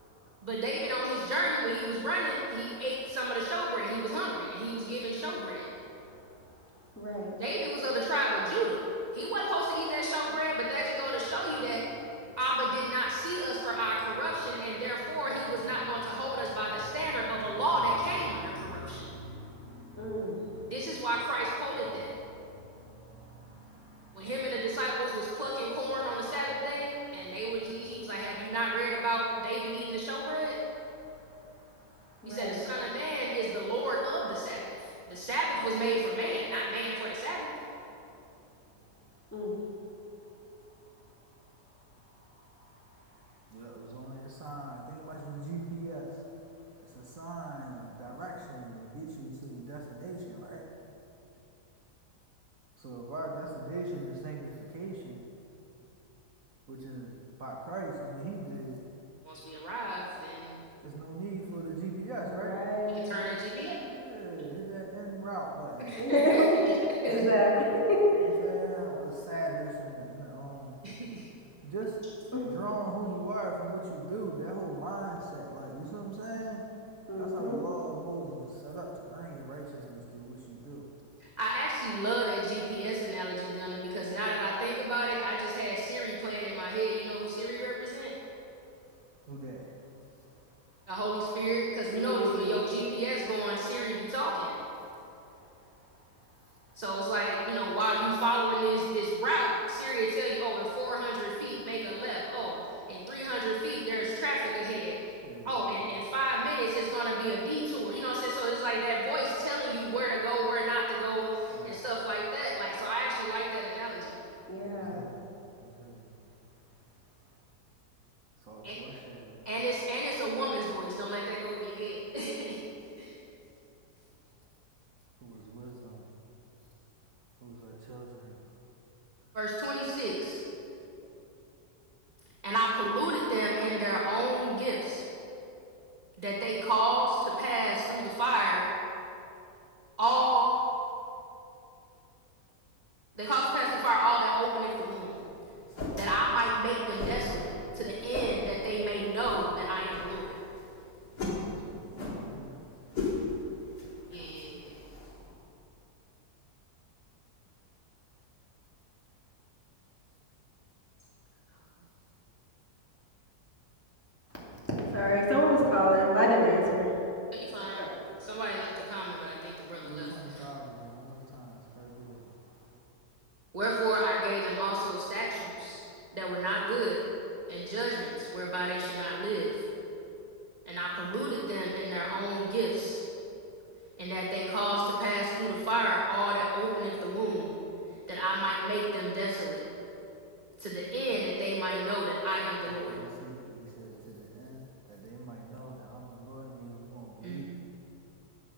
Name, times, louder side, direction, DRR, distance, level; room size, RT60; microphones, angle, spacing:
voice 1, 0.4-5.7 7.4-8.8 9.1-11.8 12.4-19.1 20.7-22.1 24.1-30.6 32.2-37.5 59.2-60.6 63.0-63.8 65.9-66.6 67.0-67.1 70.8-71.3 81.2-88.1 90.9-94.6 96.7-105.0 105.4-114.2 118.6-118.8 119.4-122.6 123.0-123.2 129.3-130.4 132.4-135.0 136.2-138.7 140.0-140.6 143.1-145.2 145.9-150.3 154.1-154.7 167.3-167.8 168.2-170.5 173.5-175.8 176.1-177.0 177.5-179.6 180.7-183.0 184.0-187.5 188.1-189.6 190.6-193.0 197.2-197.4, right 1 dB, 25° right, -4 dB, 1.4 m, -31 dB
voice 2, 7.0-7.4 18.6-20.7 32.2-32.6 39.3-39.5 62.4-63.2 66.0-66.6 67.0-68.3 72.3-72.5 77.1-77.6 91.9-92.6 114.5-115.0 164.9-166.9 167.8-167.9, equal, 10° left, -6 dB, 2.6 m, -27 dB
voice 3, 43.5-46.2 46.8-50.6 52.8-55.2 56.7-58.8 60.8-62.6 63.8-65.9 67.1-67.3 68.2-70.7 71.6-76.6 77.2-80.8 89.3-89.7 105.2-105.5 111.5-111.8 114.6-115.3 115.6-116.1 118.4-119.4 125.2-126.0 127.4-128.4 151.2-152.5 169.8-172.3 192.6-197.4, right 2 dB, 55° right, -1 dB, 1.5 m, -40 dB
sound 1, 144.6-155.3, left 2 dB, 75° left, 2.8 m, -38 dB
11.5 x 8.9 x 7.4 m, 2.8 s
omnidirectional pair, 1.8 m